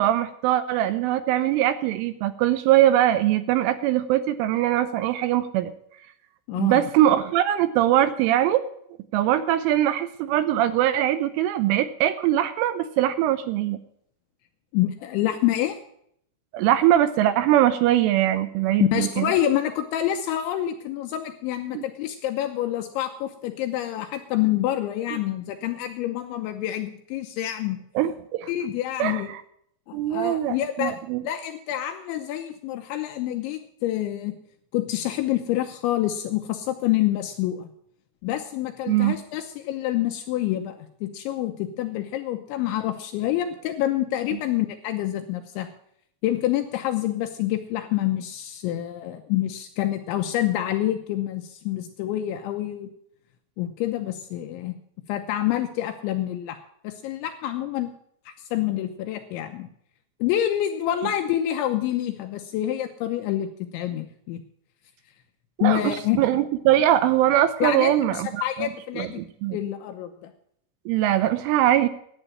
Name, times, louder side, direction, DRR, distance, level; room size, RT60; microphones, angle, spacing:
voice 1, 0.0-5.7 6.6-8.6 9.1-13.8 16.5-19.3 21.7-21.8 28.0-28.5 29.0-29.4 29.9-31.2 38.9-39.2 44.3-44.4 65.6-68.4 69.0-69.6 70.9-71.9, right 12 dB, 80° right, 12 dB, 3.0 m, -22 dB
voice 2, 6.5-6.9 14.7-15.8 18.8-27.8 28.5-29.3 29.9-30.9 31.2-34.4 34.7-37.7 38.2-45.7 46.2-52.9 53.6-54.8 55.1-56.6 56.8-57.9 58.3-59.7 60.2-64.4 65.6-66.2 67.6-69.2 69.5-70.3, left 13 dB, 85° left, 6 dB, 2.7 m, -27 dB
11.0 x 8.9 x 8.9 m, 0.70 s
omnidirectional pair, 6.0 m